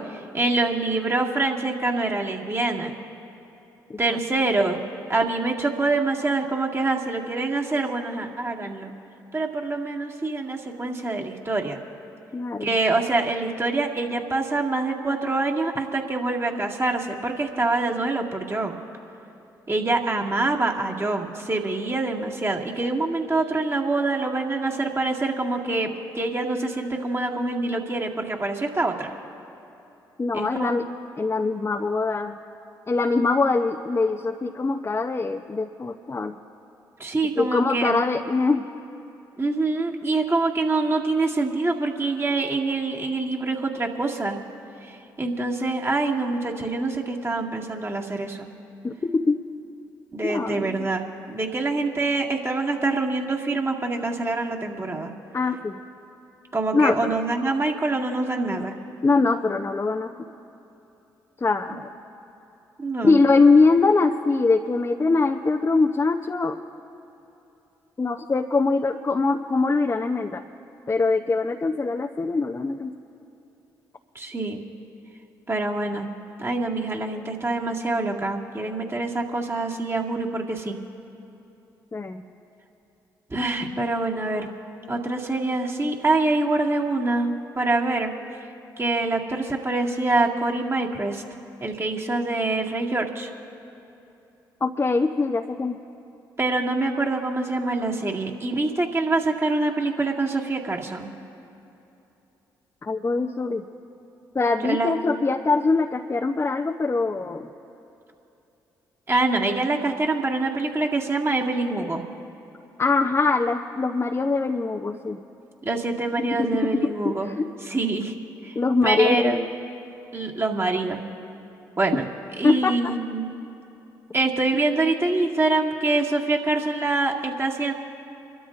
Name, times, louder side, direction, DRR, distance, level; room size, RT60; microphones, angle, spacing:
voice 1, 0.0-2.9 4.0-4.8 5.1-8.9 9.3-11.8 12.6-18.8 19.7-25.9 26.1-29.1 30.3-30.7 37.0-38.0 39.4-44.4 44.8-44.9 45.2-48.5 50.1-55.1 56.5-58.7 62.8-63.2 74.2-74.6 75.5-76.1 76.4-80.8 83.3-84.5 84.9-87.3 87.6-88.1 88.8-91.2 91.6-93.3 96.4-101.1 104.6-105.0 109.1-112.0 115.6-117.3 117.6-118.1 118.4-118.6 118.8-119.4 119.8-121.0 121.8-122.0 122.4-123.3 124.1-127.7, right 2 dB, 25° right, -1 dB, 2.1 m, -25 dB
voice 2, 12.3-12.7 30.2-30.8 31.2-32.4 32.9-36.3 37.4-38.6 48.8-49.4 50.2-50.9 55.3-55.8 56.7-57.2 59.0-60.1 61.4-61.9 63.0-66.6 68.0-70.4 70.9-72.9 81.9-82.2 94.6-95.8 102.8-103.6 104.3-107.5 112.8-115.2 116.2-117.5 118.5-119.5 122.4-122.9, left 3 dB, 25° left, 2 dB, 0.8 m, -23 dB
28.5 x 13.0 x 2.6 m, 2.9 s
hypercardioid pair, 45°, 10 cm